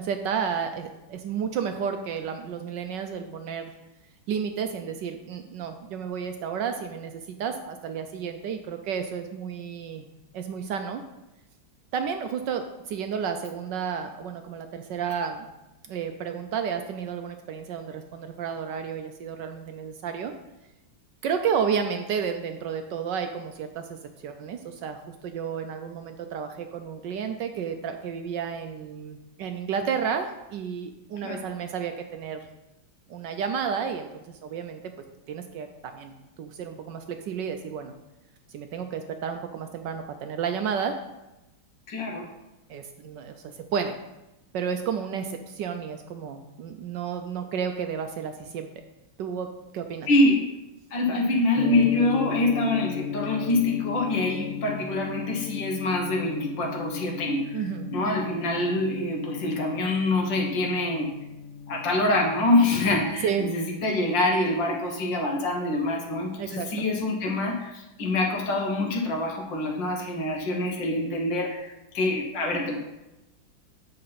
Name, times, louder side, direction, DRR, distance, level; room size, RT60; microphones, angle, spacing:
voice 1, 0.0-3.7 4.3-10.1 10.3-11.0 11.9-15.5 15.9-20.3 21.2-32.5 33.1-34.8 35.3-37.9 38.5-41.0 42.7-44.0 44.5-48.7 49.2-50.1 57.5-57.9 63.2-63.5 66.4-66.9, right 7 dB, 70° right, 7 dB, 1.1 m, -31 dB
voice 2, 41.9-42.3 50.1-50.4 50.9-57.4 57.9-61.1 61.7-72.8, left 2 dB, 65° left, 2 dB, 1.9 m, -25 dB
Gong, 51.6-65.7, left 8 dB, 80° left, 1.5 m, -37 dB
8.6 x 6.7 x 4.1 m, 0.97 s
omnidirectional pair, 2.3 m